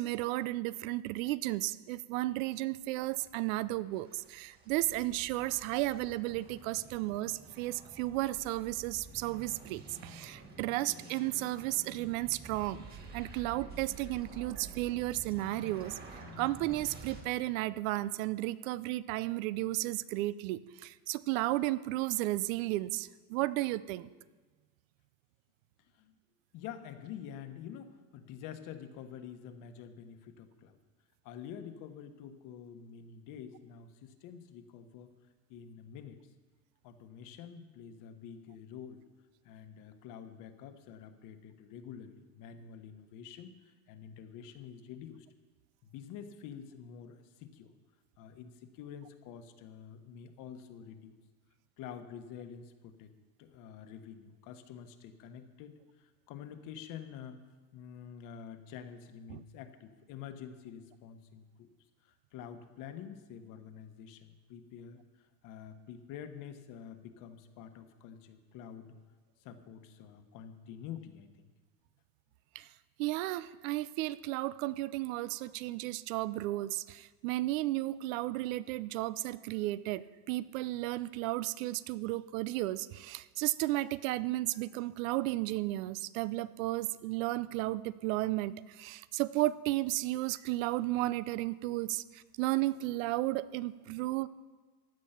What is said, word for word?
mirrored in different regions. If one region fails, another works. This ensures high availability. Customers face fewer services service breaks. Trust in service remains strong, and cloud testing includes failure scenarios. Companies prepare in advance, and recovery time reduces greatly. So, cloud improves resilience. What do you think? Yeah, agree. And you know, disaster recovery is a major benefit of cloud. Earlier recovery took uh, many days. Now systems recover in minutes. Automation plays a big uh, role, and uh, cloud backups are updated regularly. Manual innovation and integration is reduced. Business feels more secure. Uh, insurance cost uh, may also reduce. Cloud resilience protect uh, revenue. Customers stay connected. Communication uh, mm, uh, channels remains active. Emergency response improves. Cloud planning save organization. Prepare uh, preparedness uh, becomes part of culture. Cloud supports uh, continuity, I think. Yeah, I feel cloud computing also changes job roles. Many new cloud related jobs are created. People learn cloud skills to grow careers. Systematic admins become cloud engineers. Developers learn cloud deployment. Support teams use cloud monitoring tools. Learning cloud improve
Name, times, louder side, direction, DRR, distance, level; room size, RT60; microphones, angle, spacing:
voice 1, 0.0-24.1 59.3-59.4 72.5-72.7 73.0-94.3, right 17 dB, 60° right, 18 dB, 0.6 m, -34 dB
sound 1, 2.8-17.2, right 3 dB, 20° right, 2.2 m, -50 dB
voice 2, 26.5-30.8 31.2-35.1 35.5-36.2 36.8-39.0 39.4-45.3 45.8-47.7 48.2-51.1 51.8-53.1 53.4-57.4 57.7-61.7 62.0-69.0 69.4-71.5, left 8 dB, 45° left, 8 dB, 1.3 m, -48 dB
15.5 x 10.5 x 5.8 m, 1.4 s
supercardioid pair, 150°, 44 cm